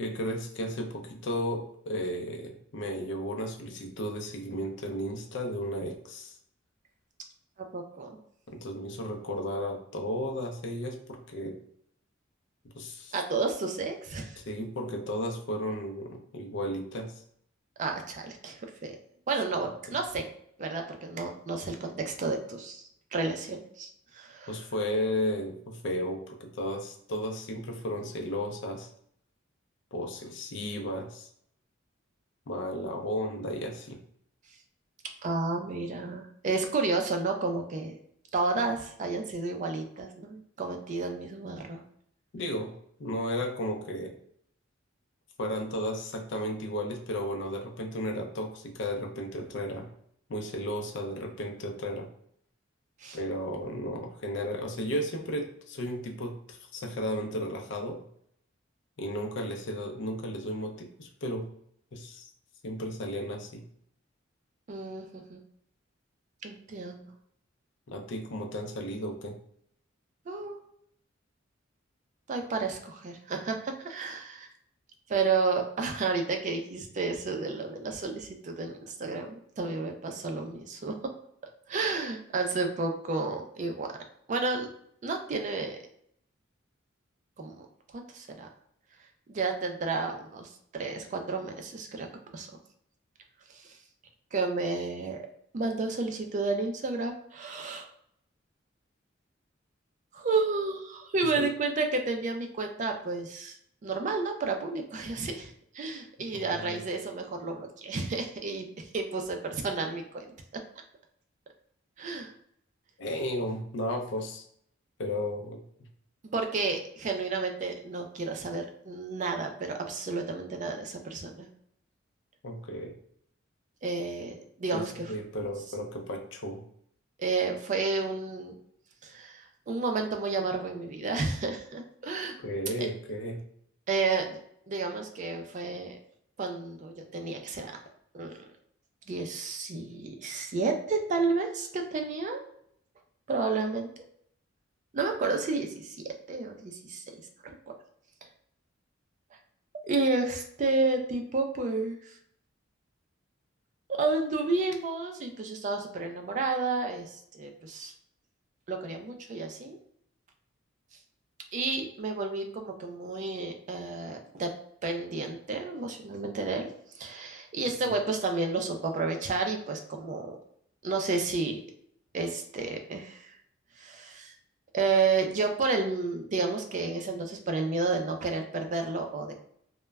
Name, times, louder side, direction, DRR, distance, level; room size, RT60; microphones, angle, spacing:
voice 1, 0.0-6.4 8.5-11.6 12.7-13.2 14.5-17.1 24.5-28.9 29.9-31.3 32.5-34.0 42.3-42.7 43.0-44.1 45.4-49.9 50.3-52.1 53.1-58.0 59.0-61.5 61.9-62.3 62.6-63.6 67.9-69.4 101.4-101.5 106.5-106.8 113.0-114.4 115.0-115.6 122.4-122.9 124.7-126.6 132.4-133.4 167.8-167.9, equal, 65° left, 3 dB, 0.5 m, -34 dB
voice 2, 7.6-8.2 13.1-14.4 17.8-19.0 19.3-20.2 20.6-24.5 35.2-38.0 38.3-41.8 53.0-53.2 64.7-65.4 66.4-67.1 70.3-70.6 72.3-74.5 75.1-81.1 81.7-83.9 84.3-84.7 85.0-85.8 87.4-87.7 87.9-88.5 89.3-92.1 92.3-92.6 94.3-95.2 95.5-97.9 100.1-103.5 103.8-110.3 112.0-112.3 116.3-121.5 123.8-125.1 127.2-128.6 129.0-132.3 133.9-134.4 134.7-136.0 136.4-137.7 138.1-138.3 139.1-142.4 143.3-143.9 144.9-147.0 147.4-147.7 149.8-152.2 153.9-157.9 158.7-159.8 161.5-164.5 164.8-166.7 167.0-170.4 170.8-171.6 172.1-173.4 173.8-174.4 174.7-179.4, right 3 dB, 40° right, 4 dB, 0.4 m, -31 dB
2.1 x 2.0 x 3.3 m, 0.68 s
head